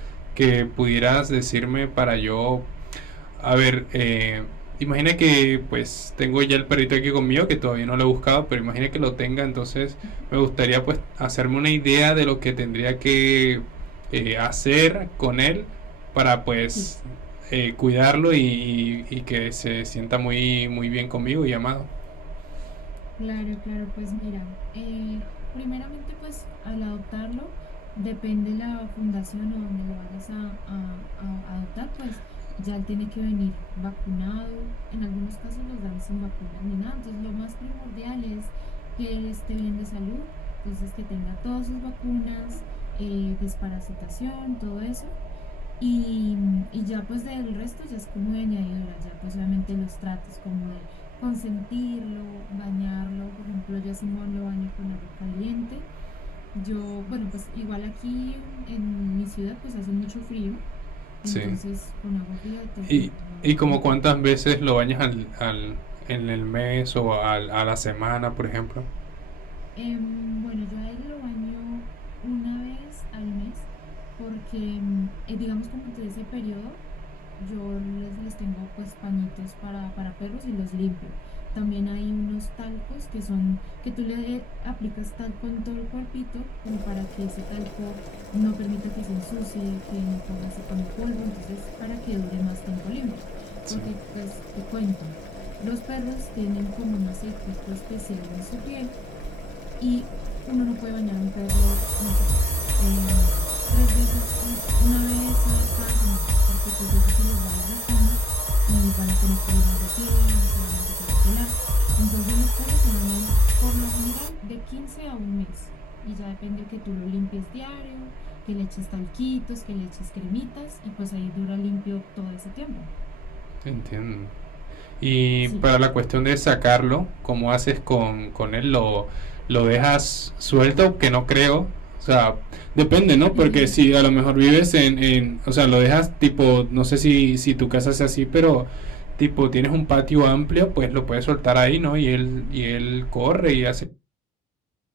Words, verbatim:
que pudieras decirme para yo, a ver, eh, imagina que pues tengo ya el perrito aquí conmigo, que todavía no lo he buscado, pero imagina que lo tenga, entonces me gustaría pues hacerme una idea de lo que tendría que eh, hacer con él para pues eh, cuidarlo y, y que se sienta muy, muy bien conmigo y amado. Claro, claro, pues mira, eh, primeramente pues al adoptarlo, depende la fundación o donde lo vayas a, a, a adoptar, pues ya él tiene que venir vacunado. En algunos casos los dan sin vacunas ni nada, entonces lo más primordial es que él esté bien de salud, entonces que tenga todas sus vacunas, eh, desparasitación, todo eso, y, y ya pues del resto ya es como de añadidura, ya pues obviamente los tratos como de consentirlo, bañarlo. Por ejemplo, yo a Simón lo baño con agua caliente. Yo, bueno, pues igual aquí en mi ciudad pues hace mucho frío, entonces sí, con agua fría. ¿Y, y como cuántas veces lo bañas al, al, en el mes o al, a la semana, por ejemplo? Eh, bueno, yo a él lo baño una vez al mes, porque eh, digamos como en ese periodo yo les, les tengo pues pañitos para, para perros y los limpio. También hay unos talcos que son, que tú le aplicas talco en todo el cuerpito, como para que ese talco no permita que se ensucie, que no ponga así con polvo, entonces para que dure más tiempo limpio. Porque pues te cuento, los perros tienen como un aceitito especial en su piel y uno no puede bañar a un perro, no sé, eh, tres veces, una vez cada semana, porque pues eso se les va a ir gastando y van a tener problemas de piel, entonces los perros se bañan por lo general de quince a un mes y ya depende que tú lo limpies diario, que le eches talquitos, que le eches cremitas y pues ahí dura limpio todo ese tiempo. Entiendo. Y sí, para la cuestión de sacarlo, ¿cómo haces con, con él? ¿Lo, lo dejas suelto? Que no creo. O sea, depende, ¿no? Porque si a lo mejor vives en, en o sea, lo dejas tipo, no sé si, si tu casa es así, pero tipo tienes un patio amplio, pues lo puedes soltar ahí, ¿no? Y él, y él corre y hace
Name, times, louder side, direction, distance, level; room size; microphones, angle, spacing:
voice 1, 0.4-2.6 3.4-4.4 4.8-5.9 6.2-9.9 10.3-10.9 11.2-13.6 14.1-15.6 16.2-16.9 17.5-21.8 61.3-61.5 62.9-63.1 63.4-65.7 66.1-68.7 123.7-124.2 125.0-129.0 129.5-131.7 132.1-132.3 132.8-138.6 139.2-143.8, right 6 dB, 60° right, 0.5 m, -20 dB
voice 2, 23.2-25.2 25.5-27.5 28.0-32.2 32.6-38.7 39.0-40.3 40.6-42.5 43.0-45.1 45.8-50.9 51.2-55.8 56.5-60.6 61.2-63.8 69.8-71.8 72.2-73.5 74.2-76.8 77.4-81.1 81.5-88.0 88.3-94.3 94.7-95.2 95.6-98.9 99.8-100.1 100.5-102.3 102.8-103.5 103.7-113.3 113.6-115.7 116.0-118.1 118.5-122.9 125.4-125.7 133.3-133.7, left 4 dB, 35° left, 0.6 m, -31 dB
Boiling, 86.7-105.9, left 4 dB, 90° left, 0.9 m, -41 dB
sound 1, 101.5-114.3, equal, 15° right, 1.3 m, -21 dB
2.3 x 2.2 x 2.9 m
cardioid pair, 110°, 17 cm